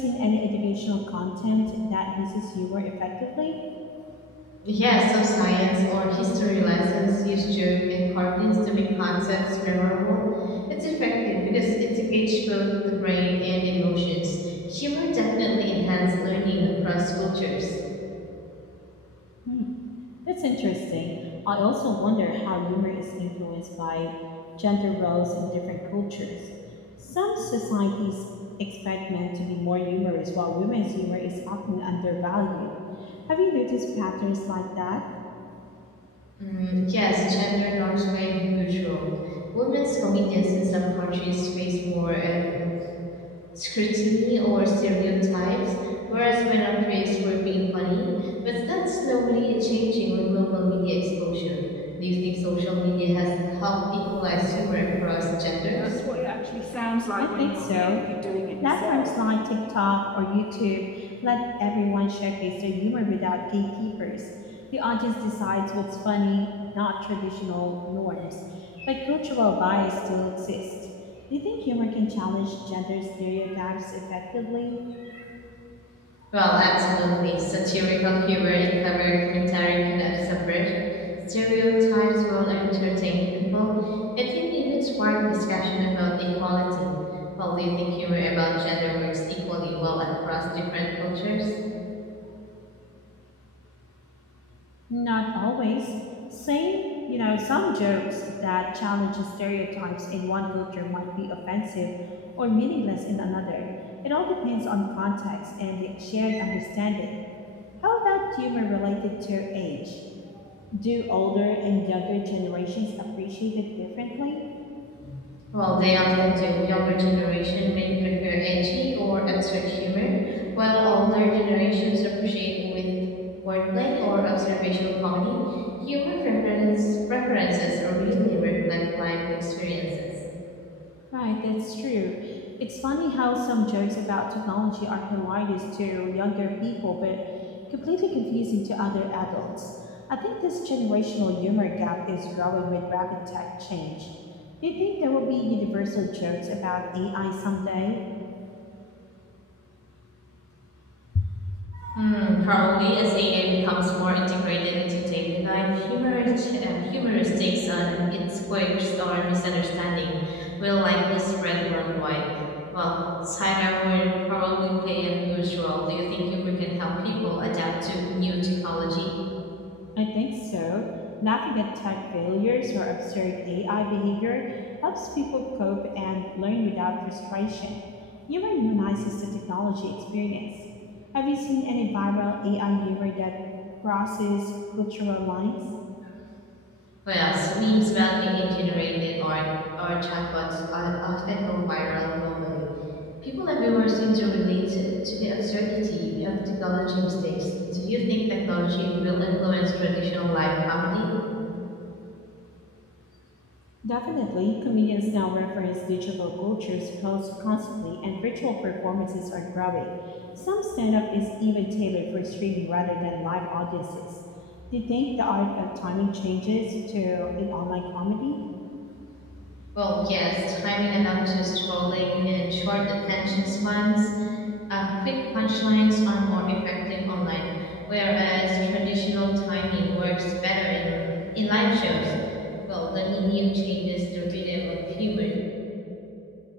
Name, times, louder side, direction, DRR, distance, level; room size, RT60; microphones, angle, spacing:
voice 1, 0.0-3.6 19.5-19.7 20.3-21.1 21.5-24.1 24.6-26.5 27.0-28.2 28.6-35.0 57.2-58.0 58.6-66.5 66.7-70.6 71.3-74.8 94.9-95.9 96.3-101.9 102.4-103.7 104.0-107.2 107.8-110.0 110.7-112.9 113.2-114.4 131.1-144.1 144.6-148.0 151.1-151.2 170.0-170.9 171.2-177.8 178.3-180.5 181.1-183.3 183.8-185.6 203.8-213.9 214.7-218.4, left 4 dB, 70° left, 5 dB, 0.4 m, -27 dB
voice 2, 4.6-17.7 36.4-42.6 43.6-51.6 52.0-56.0 68.8-68.9 75.1-75.2 76.3-81.0 81.3-86.9 87.4-91.5 106.3-106.6 115.0-115.1 115.5-122.9 123.4-130.1 151.7-158.2 158.5-162.3 162.7-162.9 163.3-169.1 187.1-189.4 189.8-192.6 193.2-201.1 219.7-224.4 224.7-232.4 232.7-235.4, equal, 90° left, -4 dB, 2.2 m, -24 dB
sound 1, 54.1-55.3 55.6-59.3, left 1 dB, 5° left, 0.5 m, -31 dB
11.0 x 7.8 x 3.4 m, 2.9 s
head